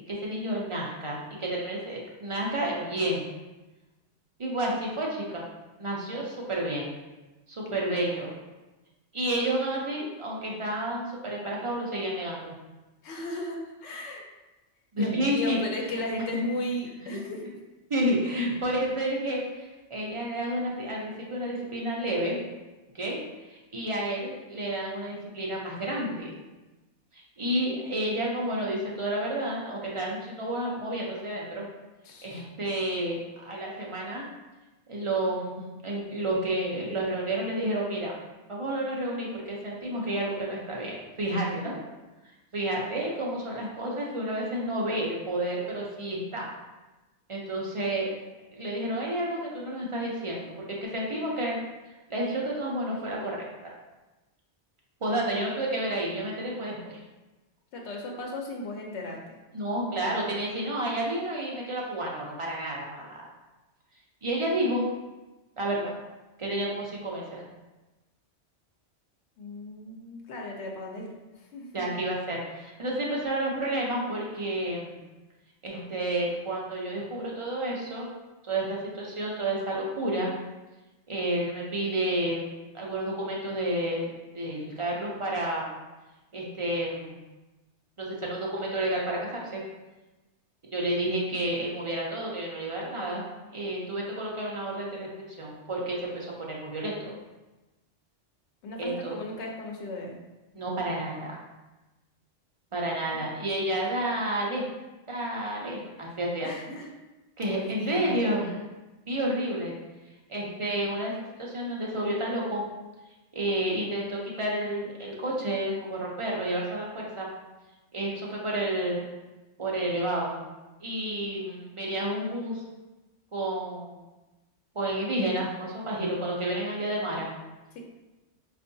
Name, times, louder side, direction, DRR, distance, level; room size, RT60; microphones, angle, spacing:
voice 1, 0.1-3.2 4.4-5.4 5.8-6.9 7.5-8.3 9.1-12.5 14.9-15.6 15.9-16.0 16.3-16.4 17.0-17.3 17.9-22.4 22.9-23.2 23.5-26.3 27.1-31.7 32.2-34.3 34.9-38.1 38.5-41.8 42.5-46.5 47.3-48.1 48.5-51.6 52.1-53.7 55.0-57.0 59.5-63.3 64.2-64.9 65.6-65.9 66.4-67.4 71.7-75.0 75.6-78.1 78.5-80.3 81.1-82.5 82.7-84.1 84.3-85.7 86.3-87.2 88.0-89.6 90.6-93.2 93.5-95.1 95.4-97.1 98.8-99.2 100.5-101.4 102.7-104.6 105.1-106.5 107.4-108.5 109.1-109.7 110.3-112.6 113.3-117.3 117.9-119.0 119.6-120.4 120.8-122.6 123.3-124.0 124.7-127.3, right 1 dB, 45° right, -3 dB, 0.4 m, -30 dB
voice 2, 7.7-8.2 13.0-14.2 15.0-17.4 32.0-32.5 57.7-59.2 69.4-71.1 71.5-71.9 98.6-100.2 103.1-103.2 106.4-106.9 107.5-108.4 127.7-127.8, left 1 dB, 75° left, 0 dB, 0.9 m, -36 dB
4.4 x 2.4 x 2.6 m, 1.1 s
omnidirectional pair, 1.2 m